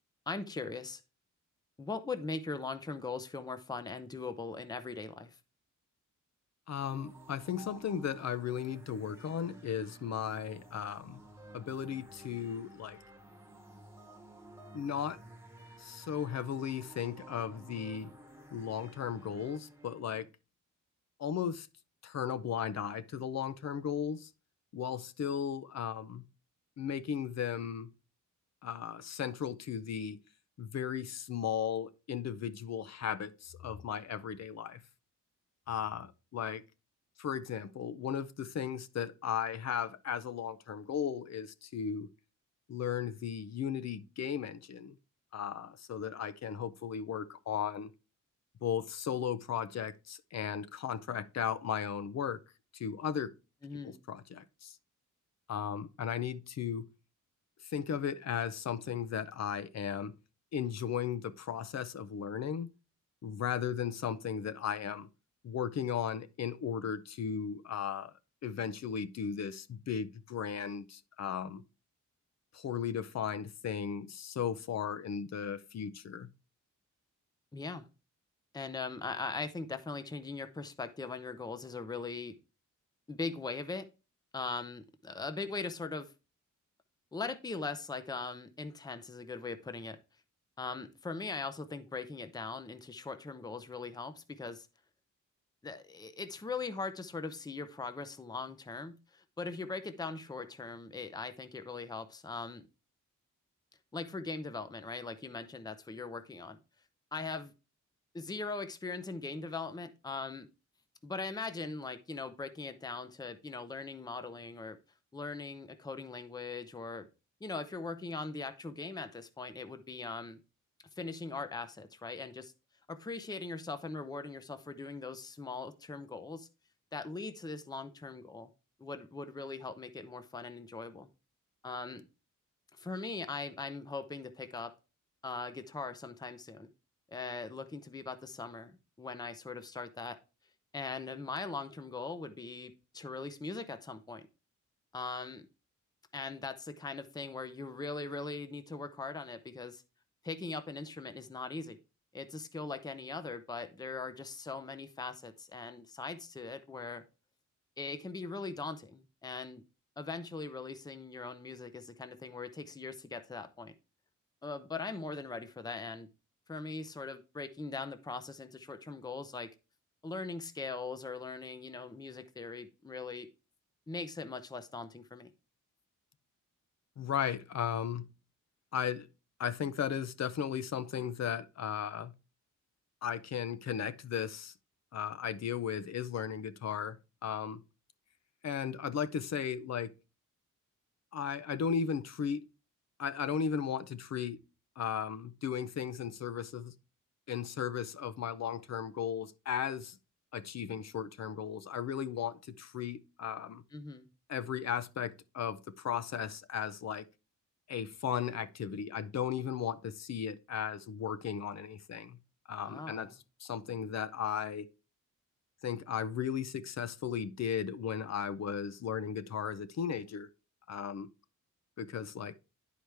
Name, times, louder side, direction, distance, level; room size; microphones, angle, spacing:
voice 1, 0.3-1.0 1.8-5.4 53.6-54.0 77.5-77.9 78.5-82.3 83.1-83.9 84.3-86.1 87.1-90.0 90.6-94.7 95.6-102.6 103.9-106.6 107.1-107.5 108.1-110.5 111.0-114.8 115.1-117.1 117.4-120.4 121.0-122.5 122.9-126.5 126.9-128.5 128.8-131.1 131.6-132.1 132.8-134.7 135.2-136.7 137.1-140.2 140.7-144.2 144.9-145.5 146.1-149.8 150.2-151.8 152.1-157.0 157.8-159.6 160.0-163.7 164.4-166.1 166.5-169.5 170.0-173.3 173.9-175.3 203.7-204.1 212.6-213.2, left 4 dB, 15° left, 0.6 m, -40 dB
voice 2, 6.7-11.2 11.5-13.0 14.7-15.2 15.8-18.1 18.5-20.3 21.2-21.7 22.0-24.3 24.7-26.2 26.8-27.9 28.6-30.2 30.6-34.8 35.7-36.6 37.2-42.1 42.7-45.0 45.3-47.9 48.6-52.4 52.7-53.3 53.8-54.8 55.5-56.9 57.6-60.1 60.5-62.7 63.2-65.1 65.4-68.1 68.4-71.6 72.5-76.3 177.0-178.1 178.7-179.1 179.4-182.1 183.0-184.5 184.9-187.6 188.4-189.9 191.1-192.4 193.0-194.4 194.8-196.7 197.3-200.0 200.3-203.6 204.3-207.1 207.7-212.2 212.5-213.1 213.4-214.7 215.6-220.3 220.7-221.1 221.8-222.3, left 8 dB, 60° left, 0.6 m, -36 dB
sound 1, 6.8-20.3, right 1 dB, 10° right, 1.1 m, -54 dB
10.5 x 4.8 x 3.4 m
wide cardioid pair, 145°, 31 cm